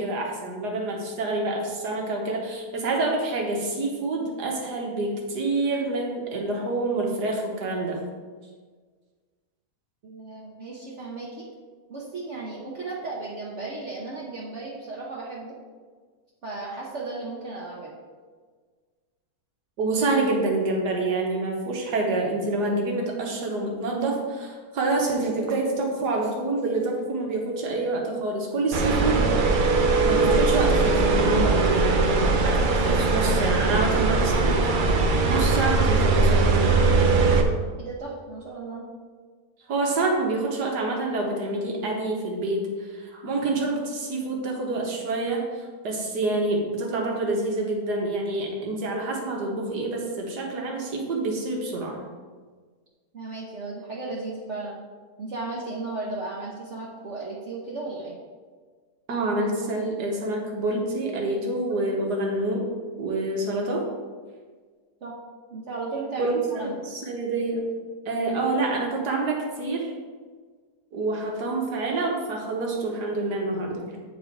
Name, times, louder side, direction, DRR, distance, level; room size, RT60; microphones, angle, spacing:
voice 1, 0.0-8.1 19.8-29.3 30.0-34.6 35.2-36.8 39.7-52.0 59.1-62.7 63.0-63.8 66.2-67.7 68.1-69.9 70.9-74.0, right 2 dB, 85° right, 0 dB, 1.8 m, -27 dB
voice 2, 10.0-11.4 11.9-15.5 16.4-17.9 37.8-38.8 53.1-54.8 55.2-58.2 65.0-65.1 65.5-66.8, right 3 dB, 50° right, -5 dB, 1.2 m, -35 dB
sound 1, 28.7-37.4, right 3 dB, 65° right, 0.5 m, -21 dB
8.4 x 3.9 x 4.6 m, 1.5 s
omnidirectional pair, 1.7 m